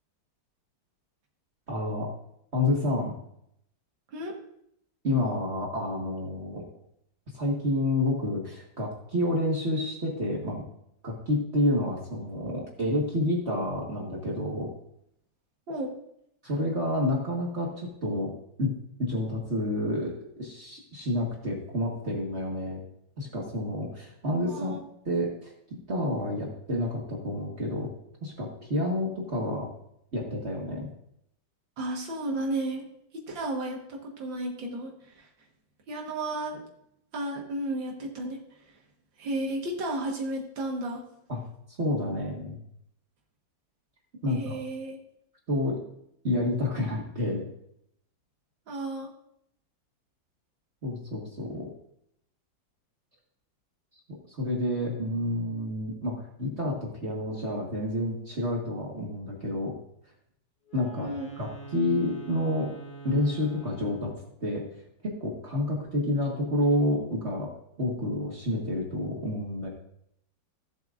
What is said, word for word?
あ、あずさん、ん今、あの、最近僕、楽器を練習してて、まあ、楽器っていうのは、その、エレキギターなんだけど、うん。それがなかなかちょっとん上達し、しなくて困ってるんだよね。確かその、アンズさんっあてギターはやってなかったと思うけど、確かピアノとかはやってたよね。あ、そうだね。ギターはやったことないけど、ピアノは、あ、うん、やってたね。へえ、ギター始めたんだ。あ、そうだね。なへんか、え、ふとやりたくなって、あ、そうそうそう。そ、それで、うーん、まあ、ギターとピアノじゃ全然違うとは思うんだけど、なんかうん、楽器の練習とか上達って結構感覚的なところが多くを占めてると思うんだよ。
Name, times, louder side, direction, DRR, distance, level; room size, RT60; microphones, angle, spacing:
voice 1, 1.7-2.1 2.5-3.1 5.0-6.6 7.3-10.6 11.0-14.7 16.4-18.3 18.6-18.7 19.0-22.8 23.2-24.8 25.0-27.9 28.2-29.7 30.1-30.9 41.3-41.4 41.8-42.6 44.2-44.6 45.5-45.8 46.2-47.4 50.8-51.7 54.3-59.7 60.7-61.1 61.4-62.7 63.0-64.1 64.4-67.5 67.8-69.7, left 1 dB, 40° right, -2 dB, 1.7 m, -29 dB
voice 2, 24.5-24.8 31.8-32.8 33.1-35.3 35.9-36.6 37.1-38.4 38.7-38.8 39.2-41.0 44.3-45.0 48.7-49.1 61.0-61.3, right 1 dB, 85° right, -1 dB, 2.2 m, -33 dB
Wind instrument woodwind instrument, 60.6-64.3, right 4 dB, 55° left, 2.7 m, -45 dB
16.5 x 7.6 x 2.5 m, 0.75 s
omnidirectional pair, 2.0 m